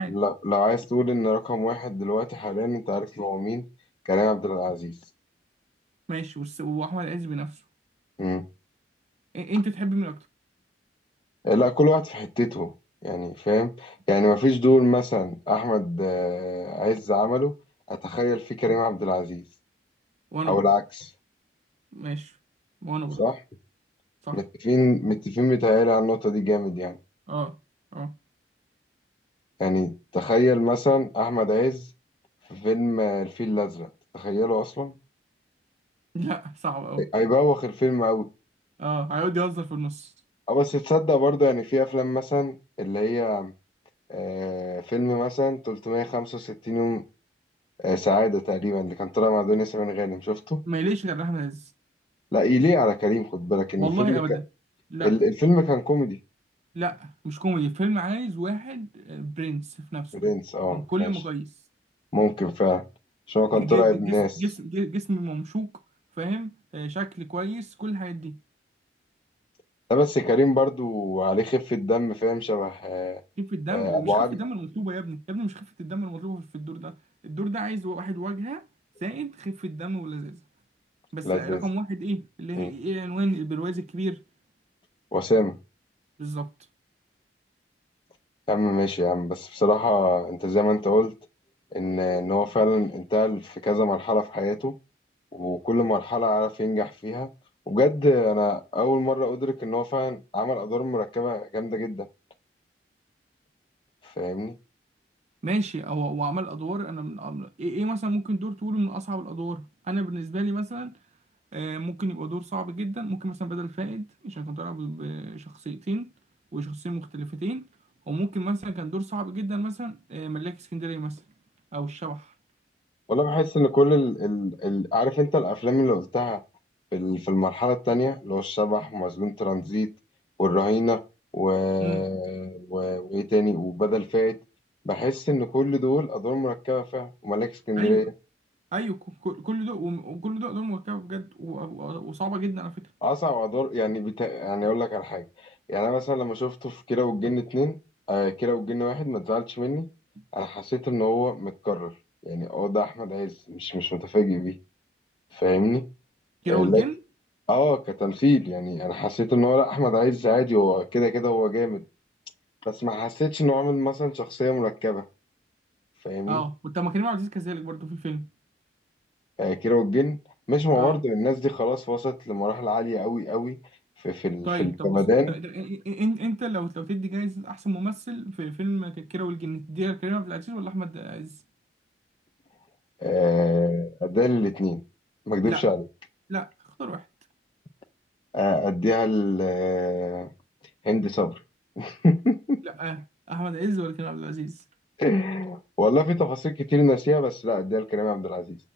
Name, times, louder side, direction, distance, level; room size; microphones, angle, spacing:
voice 1, 0.1-3.6 4.1-4.9 8.2-8.4 11.4-12.7 13.0-17.5 17.9-19.4 20.4-21.1 23.2-23.3 24.3-27.0 29.6-31.9 32.5-33.9 34.1-34.9 37.1-38.3 40.5-43.5 44.1-47.0 47.8-50.6 52.3-54.2 55.0-56.2 60.2-61.2 62.1-62.8 63.3-64.4 69.9-73.2 73.7-74.4 81.2-81.6 82.6-82.7 85.1-85.6 88.5-91.1 91.7-94.7 95.3-97.3 97.7-102.1 104.0-104.5 123.1-126.4 126.9-129.9 130.4-131.0 131.3-134.4 134.9-138.0 143.0-147.8 148.1-149.9 150.3-151.9 152.3-154.5 155.3-155.8 156.5-156.8 157.5-161.8 162.7-165.0 166.0-166.4 169.4-170.2 170.5-173.6 174.0-175.3 183.0-184.8 185.3-185.8 188.3-190.3 190.8-191.4 191.8-192.6 195.0-198.6, left 2 dB, 30° left, 0.5 m, -24 dB
voice 2, 6.1-7.6 9.3-10.2 20.3-20.7 21.9-22.3 22.8-23.2 24.2-24.4 27.3-27.5 27.9-28.1 36.1-37.1 38.8-40.1 50.7-51.7 53.8-54.4 54.9-55.1 56.7-60.2 60.7-61.5 63.5-65.7 66.2-68.4 73.4-76.9 77.2-78.6 79.0-80.4 81.1-84.2 86.2-86.5 105.4-111.0 111.5-116.1 116.5-117.7 118.1-121.2 121.7-122.3 131.8-132.0 137.8-138.1 138.7-142.9 156.4-156.9 166.3-168.3 170.7-171.0 174.4-175.0 175.3-181.3 185.4-185.6 186.3-186.5 186.8-187.1 192.6-193.0 193.3-194.6, right 2 dB, 40° right, 0.4 m, -30 dB
7.0 x 4.3 x 6.8 m
head